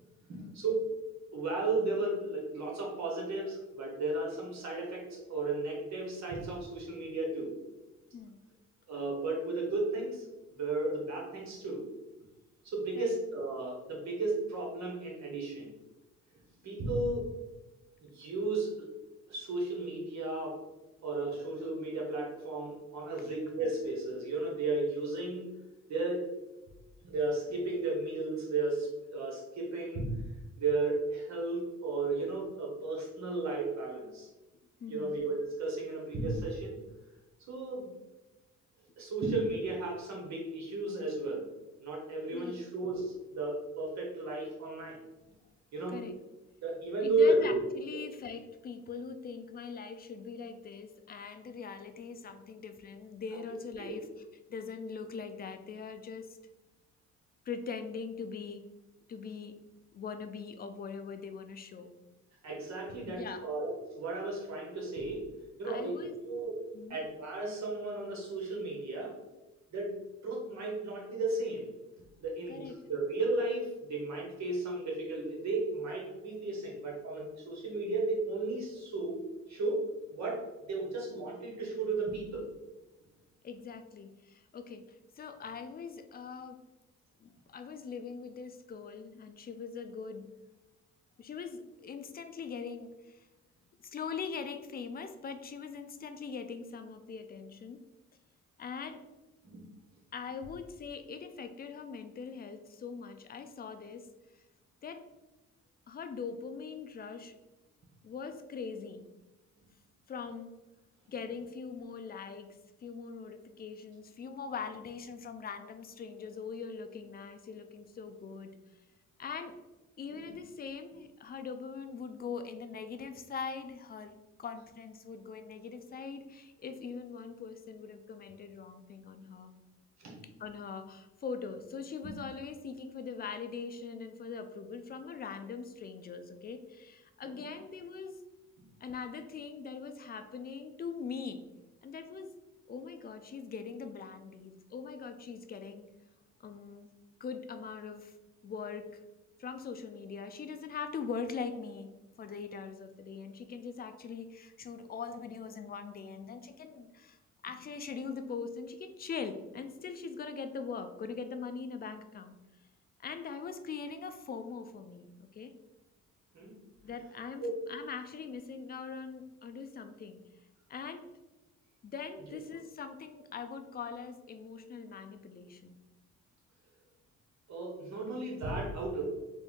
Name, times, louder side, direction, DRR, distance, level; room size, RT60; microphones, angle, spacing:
voice 1, 0.3-0.8 1.3-7.5 8.9-10.2 10.6-11.8 12.6-15.7 16.6-17.3 18.0-18.9 19.3-20.6 21.0-25.5 25.9-26.3 27.0-30.1 30.6-34.3 34.9-36.8 37.5-37.9 39.0-41.5 41.8-45.0 45.7-46.0 46.6-47.6 53.8-54.0 62.4-65.3 65.6-66.5 66.9-69.1 69.7-70.0 70.2-71.7 72.2-72.6 72.9-79.2 79.5-79.8 80.1-82.5 99.4-99.5 130.0-130.1 137.2-137.4 166.3-166.5 167.4-167.5 177.5-179.0, right 2 dB, 65° right, -1 dB, 1.3 m, -34 dB
voice 2, 8.1-8.4 12.9-13.1 23.2-23.3 23.9-24.0 34.8-35.2 42.3-42.5 45.9-46.2 47.0-54.1 54.5-56.4 57.5-58.7 59.1-59.6 59.9-61.9 63.1-63.4 65.6-66.2 66.7-67.0 72.5-72.8 83.4-84.9 85.2-86.6 87.2-90.3 91.2-93.3 93.8-97.8 98.6-99.0 100.1-104.1 104.3-104.4 104.8-105.0 105.9-107.4 108.0-109.0 110.1-110.5 111.1-118.6 119.2-119.6 120.0-129.6 130.4-138.2 138.8-141.4 141.8-142.3 142.7-145.8 146.4-146.9 147.2-148.2 148.4-149.0 149.4-151.9 152.2-162.4 163.0-165.5 166.8-170.2 170.7-171.0 171.8-175.8, left 5 dB, 30° left, 8 dB, 0.4 m, -42 dB
3.4 x 2.6 x 3.6 m, 1.1 s
cardioid pair, 90°, 30 cm